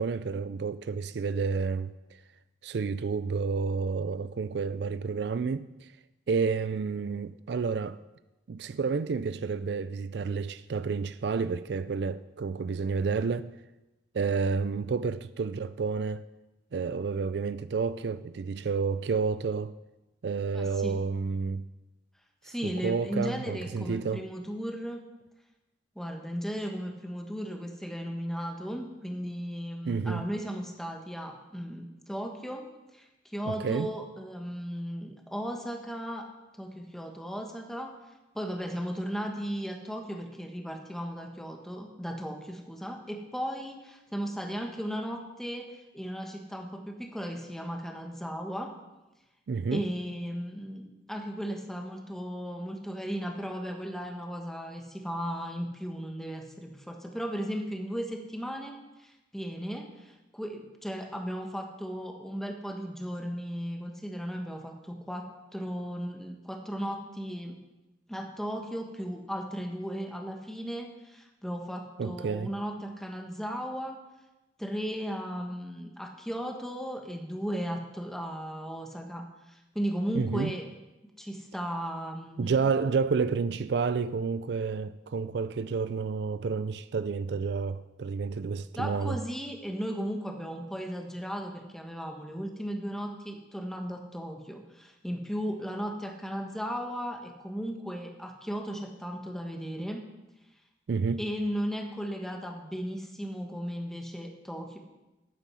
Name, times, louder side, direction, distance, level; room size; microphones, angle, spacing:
voice 1, 0.0-1.9 2.6-5.9 6.3-8.0 8.5-13.5 14.1-16.2 16.7-19.7 20.2-21.6 22.6-24.3 29.9-30.3 33.5-33.9 49.5-49.9 72.0-72.5 80.1-80.5 82.4-89.2 100.9-101.2, right 5 dB, 65° right, 0.4 m, -30 dB
voice 2, 20.5-21.0 22.4-25.0 25.9-32.7 32.9-36.3 36.6-37.9 38.3-45.7 45.9-48.7 49.7-67.6 68.1-74.0 74.6-80.6 81.2-82.7 88.8-100.0 101.2-104.8, equal, ahead, 1.3 m, -36 dB
12.0 x 9.1 x 5.6 m
head